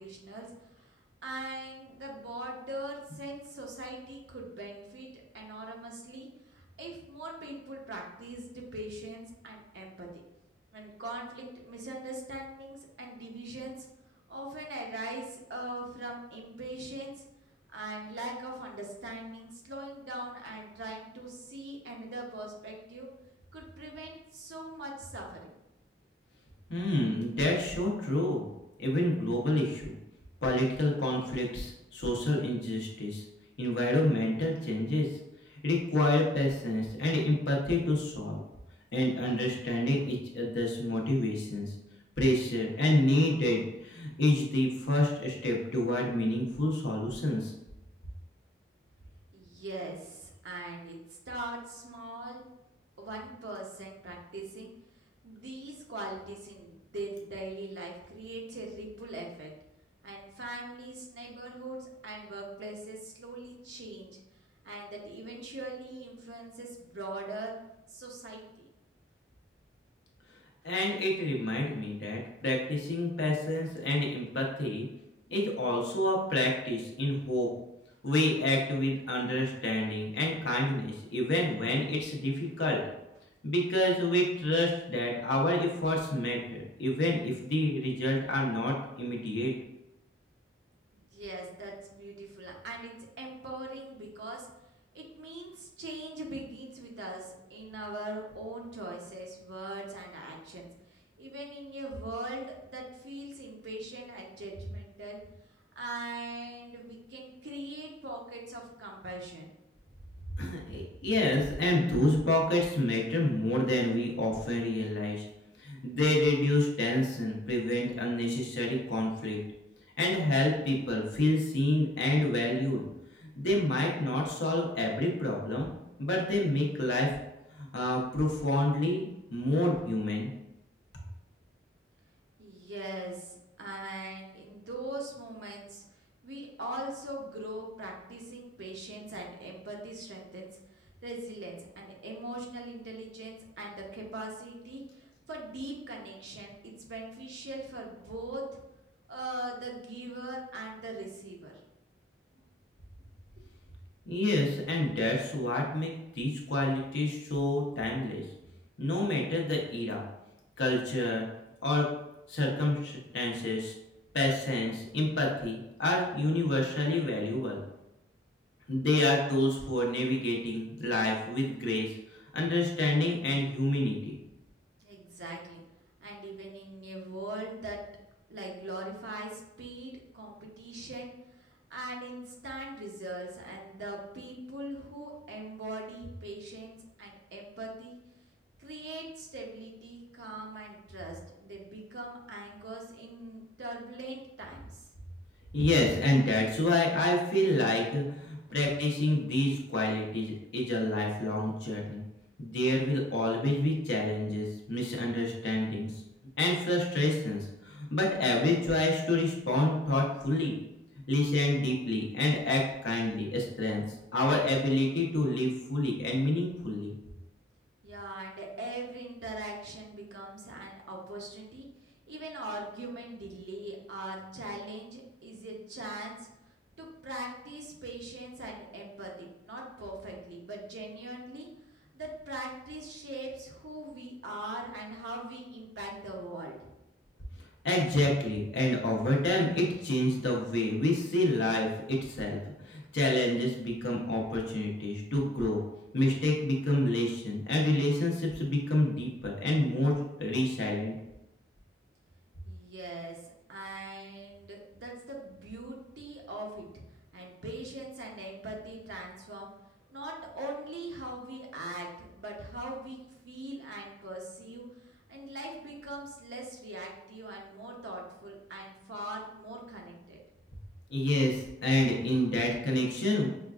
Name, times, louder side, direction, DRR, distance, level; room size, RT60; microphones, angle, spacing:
voice 1, 0.0-5.1 5.3-10.1 10.7-13.9 14.3-17.3 17.7-23.1 23.5-25.6 49.3-52.4 53.0-54.7 55.2-59.5 60.0-64.2 64.6-67.5 67.9-68.7 90.9-94.5 94.9-105.2 105.8-109.5 132.4-148.6 149.1-151.5 153.4-153.5 174.8-175.6 176.0-177.8 178.3-181.1 181.4-188.0 188.6-194.9 217.8-226.3 226.8-236.7 252.4-256.7 257.1-259.5 259.9-270.2, right 1 dB, 85° right, 0 dB, 0.8 m, -41 dB
voice 2, 26.7-28.5 28.8-29.9 30.4-33.2 33.6-35.1 35.6-38.4 38.9-41.7 42.2-47.5 70.6-74.9 75.3-77.5 78.0-82.8 83.4-89.5 110.4-115.3 115.6-119.4 120.0-122.8 123.2-125.7 126.0-127.1 127.6-130.3 154.1-158.3 158.8-160.0 160.6-161.3 161.6-161.9 162.3-163.7 164.1-167.6 168.7-172.0 172.3-174.1 195.5-202.0 202.4-206.0 206.4-210.5 211.1-213.8 214.1-216.9 237.6-245.6 245.9-249.9 250.2-251.0 270.9-273.3, left 1 dB, 85° left, 0 dB, 0.8 m, -28 dB
5.1 x 2.4 x 2.4 m, 0.89 s
head